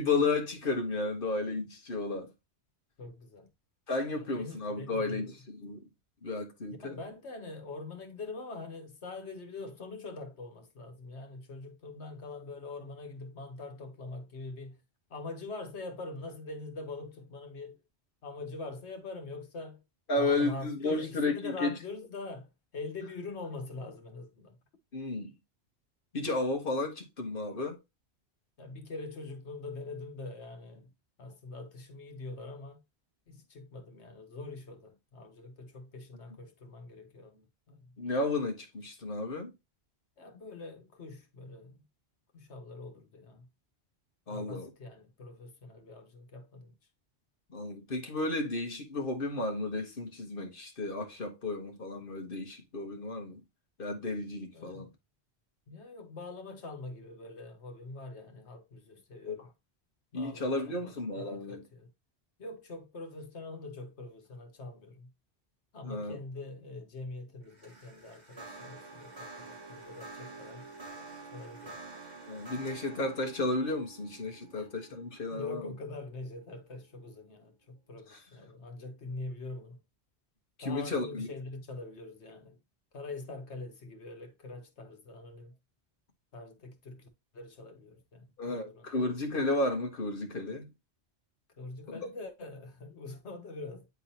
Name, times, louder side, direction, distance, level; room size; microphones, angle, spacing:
voice 1, 0.0-2.3 3.9-5.8 6.2-7.0 20.1-21.7 24.9-25.3 26.1-27.8 38.0-39.5 44.3-44.7 47.5-53.4 53.8-54.9 59.2-59.4 60.1-61.6 65.8-66.2 72.3-75.7 78.1-78.2 80.6-81.3 88.4-90.7, left 2 dB, 55° left, 1.6 m, -33 dB
voice 2, 3.0-3.5 4.1-5.4 6.7-14.8 15.1-17.8 18.2-19.8 20.1-24.6 28.6-30.9 31.2-32.8 33.3-37.9 40.2-41.8 42.3-43.5 44.3-46.8 54.5-54.9 55.7-59.5 60.1-61.9 62.4-65.1 65.7-70.7 71.3-71.8 74.5-74.7 75.3-79.8 80.6-82.6 82.9-85.5 86.3-87.1 87.3-89.2 91.6-93.9, left 3 dB, 85° left, 1.6 m, -44 dB
sound 1, 67.5-76.8, right 3 dB, 40° right, 2.6 m, -49 dB
9.4 x 3.7 x 2.8 m
omnidirectional pair, 1.1 m